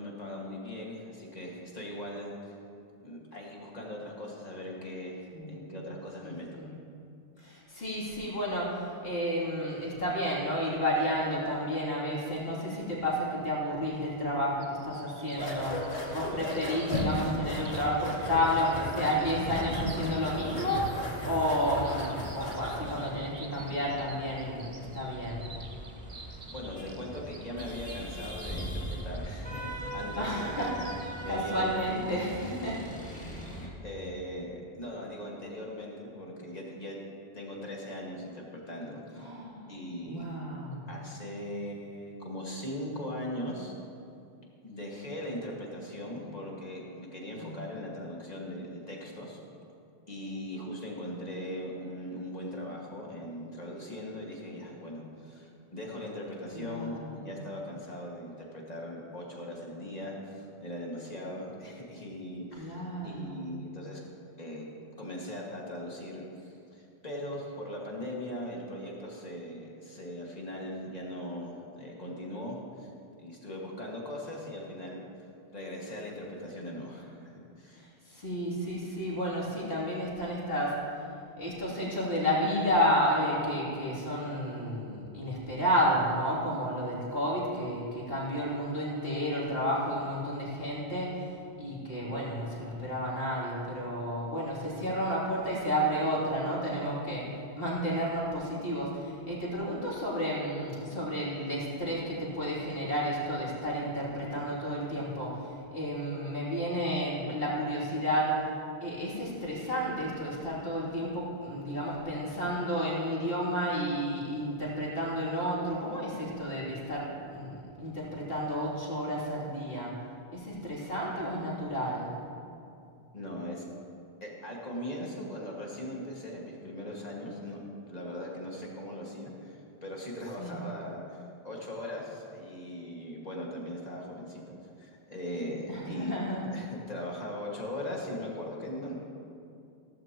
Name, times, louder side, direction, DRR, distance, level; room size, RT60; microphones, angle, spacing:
voice 1, 0.0-2.6 3.0-6.5 26.5-30.9 31.2-31.7 32.1-32.3 32.7-32.8 33.1-37.0 37.3-39.2 39.7-40.3 40.9-43.7 44.6-49.4 50.1-64.0 64.4-64.7 65.0-72.9 73.2-75.0 75.5-77.9 99.7-99.9 123.1-123.7 124.2-134.4 134.8-136.2 136.5-138.9, left 1 dB, 40° left, -3 dB, 2.1 m, -40 dB
voice 2, 5.3-5.7 6.2-6.7 7.4-15.7 16.1-25.5 30.1-30.7 31.3-32.8 39.2-40.8 47.3-47.6 56.5-57.2 62.5-63.5 76.7-76.8 77.8-80.7 81.4-91.3 91.6-97.2 97.6-108.4 108.8-119.9 120.3-122.1 130.4-130.6 135.7-136.4, equal, 60° left, -6 dB, 3.3 m, -31 dB
sound 1, 14.6-31.3, right 4 dB, 50° right, 1.1 m, -50 dB
sound 2, 15.3-23.1, left 1 dB, 80° left, 2.7 m, -35 dB
sound 3, 18.2-33.7, equal, 5° left, 1.8 m, -42 dB
15.5 x 14.5 x 3.0 m, 2.5 s
omnidirectional pair, 1.1 m